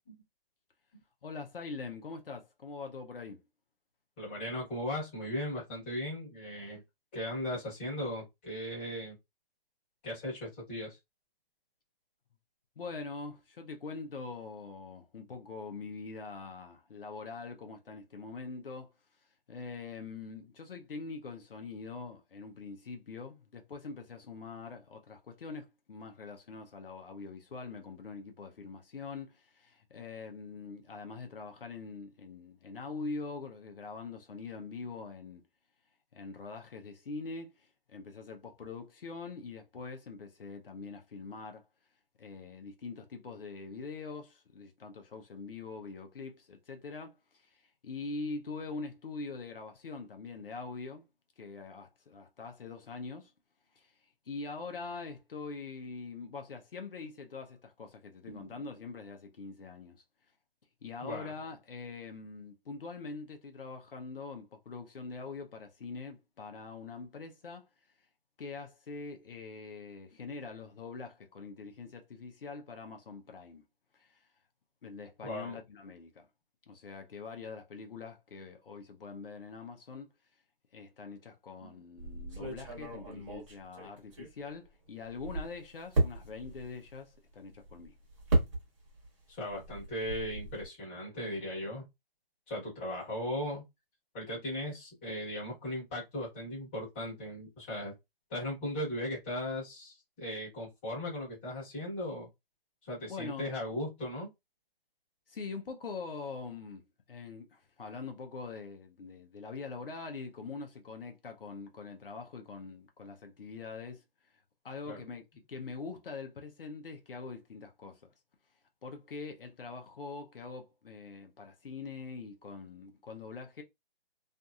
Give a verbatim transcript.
Hola, Sailem, ¿cómo estás? ¿Cómo va todo por ahí? Hola Mariano, ¿cómo vas? Muy bien, bastante bien. Eh, ¿qué andas haciendo? ¿Qué, qué has hecho estos días? Bueno, yo te cuento un poco mi vida laboral, cómo está en este momento. Em, yo soy técnico en sonido en un principio, después empecé a sumar otras cuestiones más relacionadas a lo audiovisual, me compré un equipo de filmación. Eh, además de trabajar en, en- en audio, gra- grabando sonido en vivo en, en rodajes de cine, empecé a hacer postproducción y después empecé también a filmar eh, distintos tipos de videos, de tanto shows en vivo, videoclips, etcétera. Y tuve un estudio de grabación también de audio, que hasta hasta hace dos años. Y ahora estoy, o sea, siempre hice todas estas cosas que te estoy contando, siempre desde hace quince años. Y Va, ahora em, puntualmente estoy trabajando en postproducción de audio para cine para una empresa que hace, eh, genera los doblajes con inteligencia artificial para Amazon Prime, el de español wow. Latinoamérica. O sea que varias de las películas que hoy se pueden ver en Amazon están hechas con doblajes de Sledgehammer and mulch inteligencia take two. artificial y algunas de ellas, unas veinte de ellas, están hechas por mí. O sea, bastante impresionante, diría yo. O sea, tu trabajo ahorita tienes, eh, digamos que un impacto bastante importante. en- o sea, estás en un punto de tu vida que estás eh, conforme con lo que estás haciendo. O sea, te sientes Bueno, a gusto, ¿no? sí, un poco, mm, en- hablando un poco de, de- de la vida laboral y cómo uno se conecta con, con el trabajo y con, con las actividades, algo que Claro, me, que que me gusta del presente es que hago distintas cosas. Porque el trabajo que hago eh, para cine y con, con doblaje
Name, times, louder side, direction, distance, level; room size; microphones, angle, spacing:
voice 1, 1.2-3.4 12.8-18.9 19.5-35.5 36.1-41.6 42.2-51.1 51.4-53.3 53.7-53.9 54.3-60.0 60.8-67.7 68.4-73.6 73.9-74.2 74.8-76.3 76.7-80.1 80.7-87.9 103.1-103.5 105.3-114.0 114.6-115.2 115.5-118.1 118.8-123.6, left 4 dB, 70° left, 0.7 m, -43 dB
voice 2, 4.2-6.8 7.1-9.2 10.0-11.0 58.3-58.5 61.0-61.3 75.2-75.6 81.6-81.7 89.4-91.8 92.5-93.6 94.1-97.9 98.3-102.3 102.8-104.3 114.8-115.0, left 1 dB, 10° left, 1.0 m, -37 dB
sound 1, 82.0-84.7 85.0-89.1 89.4-90.7, right 2 dB, 30° right, 1.0 m, -34 dB
2.6 x 2.6 x 2.3 m
hypercardioid pair, 165°, 30 cm